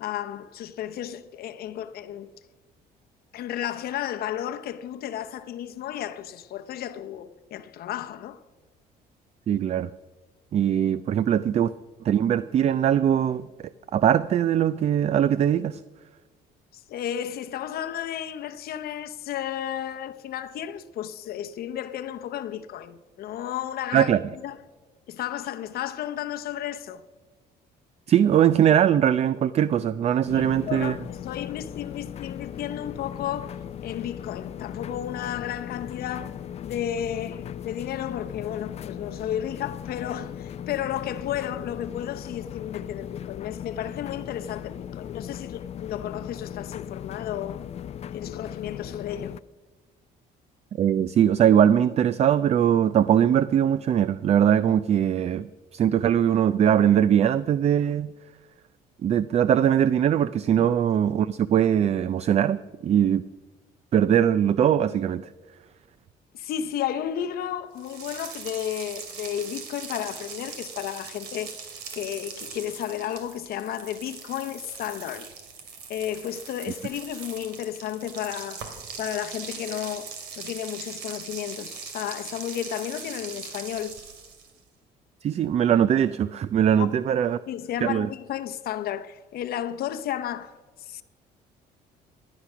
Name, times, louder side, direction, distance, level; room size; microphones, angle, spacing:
voice 1, 0.0-2.3 3.3-8.4 16.7-24.1 24.4-24.6 25.1-27.0 30.3-47.6 48.1-49.4 60.6-60.7 66.3-71.5 71.9-75.3 75.9-78.7 79.0-80.1 80.4-84.0 86.8-86.9 87.5-91.0, left 11 dB, 65° left, 0.7 m, -33 dB
voice 2, 9.5-9.9 10.5-11.7 12.0-13.5 13.9-15.8 23.9-24.2 28.1-31.0 50.8-55.5 55.7-58.1 59.0-63.2 63.9-65.3 85.2-87.4 87.8-88.1, right 9 dB, 40° right, 0.4 m, -21 dB
sound 1, 30.3-49.4, left 9 dB, 40° left, 0.4 m, -38 dB
sound 2, 67.8-84.6, right 6 dB, 80° right, 2.4 m, -40 dB
16.0 x 10.0 x 6.1 m
cardioid pair, 110°, 17 cm